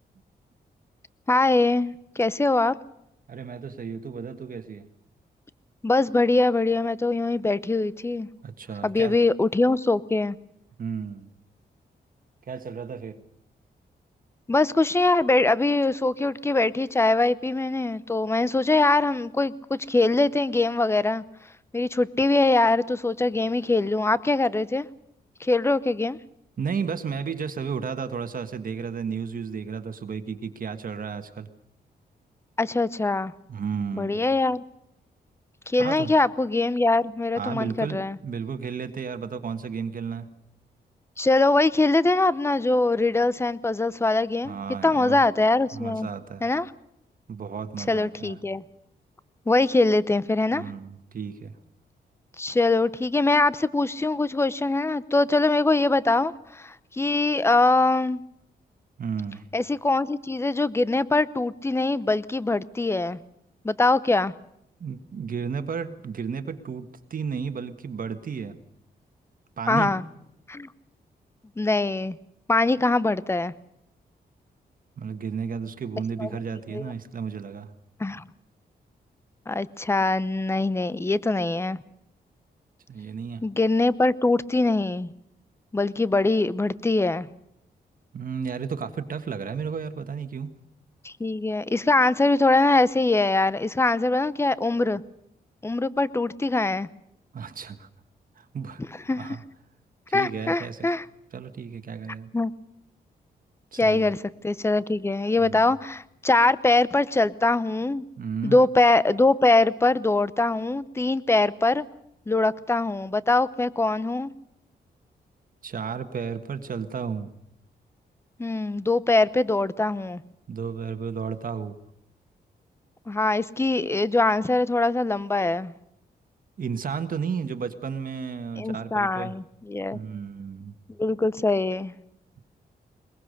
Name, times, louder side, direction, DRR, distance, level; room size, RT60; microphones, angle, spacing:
voice 1, 1.3-2.7 5.8-8.3 8.8-10.4 14.5-21.2 21.7-24.9 25.4-26.2 32.6-33.3 33.9-34.6 35.7-38.2 41.2-44.6 44.8-46.1 46.4-46.7 47.9-48.6 49.5-50.6 52.4-58.2 59.5-63.2 63.6-64.3 69.7-70.0 70.5-70.7 71.6-72.2 72.5-73.5 76.2-76.3 76.7-76.8 78.0-78.2 79.5-81.8 83.4-85.1 85.7-87.3 91.0-95.0 95.6-96.9 99.1-99.4 100.1-101.0 102.3-102.5 103.7-108.0 108.4-111.9 112.3-114.3 118.4-120.2 123.1-125.7 128.6-130.0 131.0-131.9, left 2 dB, 15° left, 17 dB, 0.8 m, -23 dB
voice 2, 3.3-4.9 8.4-9.2 10.8-11.3 12.5-13.2 26.6-31.5 33.5-34.2 35.8-36.1 37.4-40.3 44.4-45.2 45.7-46.5 47.3-48.4 50.6-51.5 59.0-59.4 64.8-68.6 69.6-69.9 75.0-77.7 82.9-83.4 88.1-90.5 97.3-97.9 98.4-98.8 99.2-99.4 100.1-100.9 101.3-102.3 103.7-104.1 105.4-105.6 108.2-108.6 115.6-117.3 120.5-121.8 126.6-129.3 129.9-130.7, right 6 dB, 55° right, 8 dB, 1.5 m, -33 dB
22.0 x 21.5 x 6.6 m, 0.79 s
cardioid pair, 105°, 17 cm